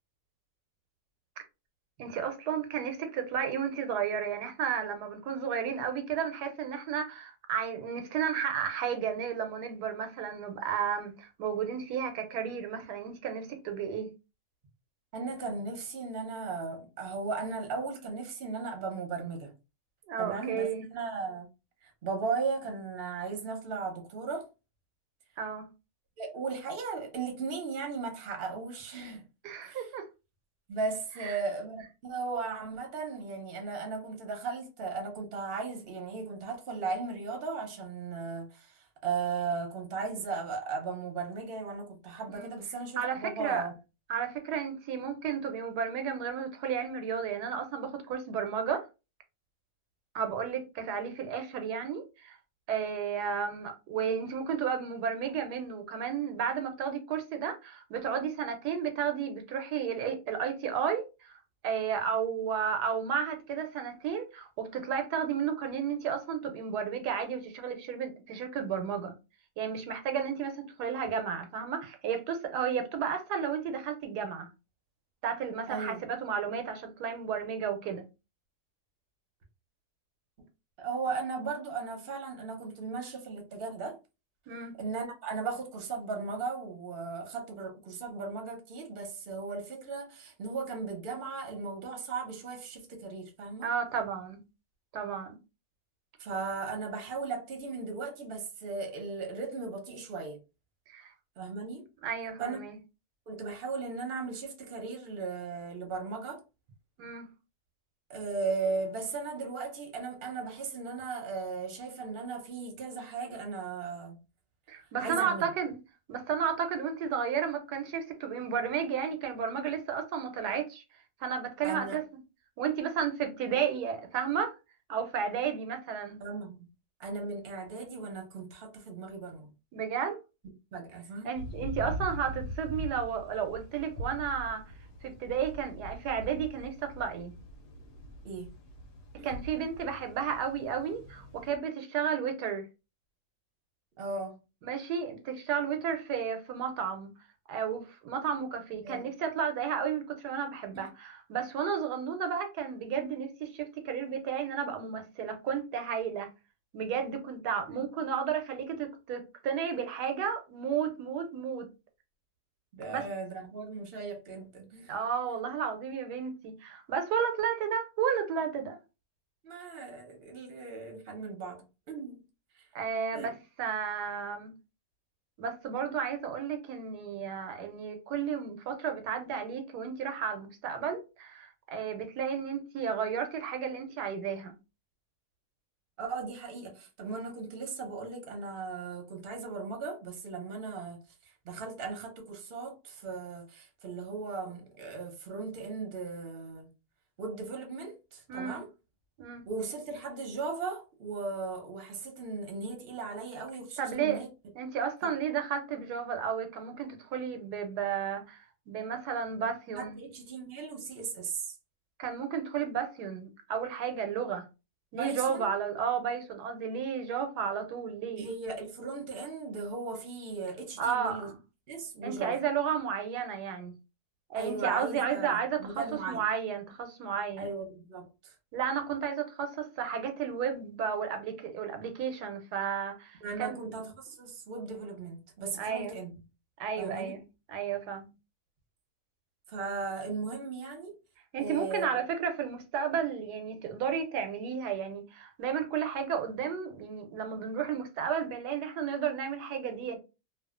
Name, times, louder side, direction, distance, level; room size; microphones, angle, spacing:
voice 1, 2.0-14.1 20.1-20.8 25.4-25.7 29.4-30.1 31.2-31.4 42.3-42.5 43.0-43.6 44.1-48.9 50.1-52.4 52.7-69.1 69.6-74.5 75.2-78.0 84.5-84.8 93.6-94.4 94.9-95.4 100.9-101.1 102.0-102.8 107.0-107.3 114.7-115.8 116.1-120.8 121.2-122.0 122.6-124.5 124.9-126.2 129.7-130.2 131.2-134.6 135.0-137.3 139.2-142.6 144.6-147.1 147.5-156.3 156.7-161.7 162.9-163.1 164.9-168.8 172.7-174.5 175.4-184.5 198.3-198.6 199.2-199.4 203.8-204.2 204.6-210.0 212.0-214.4 214.9-218.3 220.8-221.4 222.0-223.7 224.3-227.5 228.5-233.7 235.6-236.0 236.6-237.2 237.5-238.1 241.3-250.0, right 7 dB, 85° right, 1.2 m, -33 dB
voice 2, 15.1-19.5 20.2-21.5 21.8-24.5 26.2-29.2 29.7-29.9 30.7-43.7 75.7-76.0 80.8-84.0 84.8-93.7 96.2-100.4 101.4-101.9 102.4-102.6 103.3-106.4 108.1-114.2 115.0-115.5 121.6-122.0 126.2-126.7 127.0-129.5 130.7-131.3 138.2-138.5 139.2-139.3 144.0-144.4 148.8-149.1 150.7-150.9 157.7-157.8 162.7-165.0 169.4-172.2 172.5-172.7 173.1-173.3 186.0-191.0 191.4-196.7 197.2-198.7 199.5-204.3 205.0-205.2 209.8-211.5 214.9-215.5 218.2-221.3 221.7-222.4 224.3-226.2 227.4-228.3 233.2-236.2 236.8-237.2 239.5-240.9 241.4-241.9, right 4 dB, 50° right, 0.8 m, -37 dB
sound 1, 131.3-141.6, equal, 85° left, 1.2 m, -42 dB
2.6 x 2.3 x 2.3 m
omnidirectional pair, 1.7 m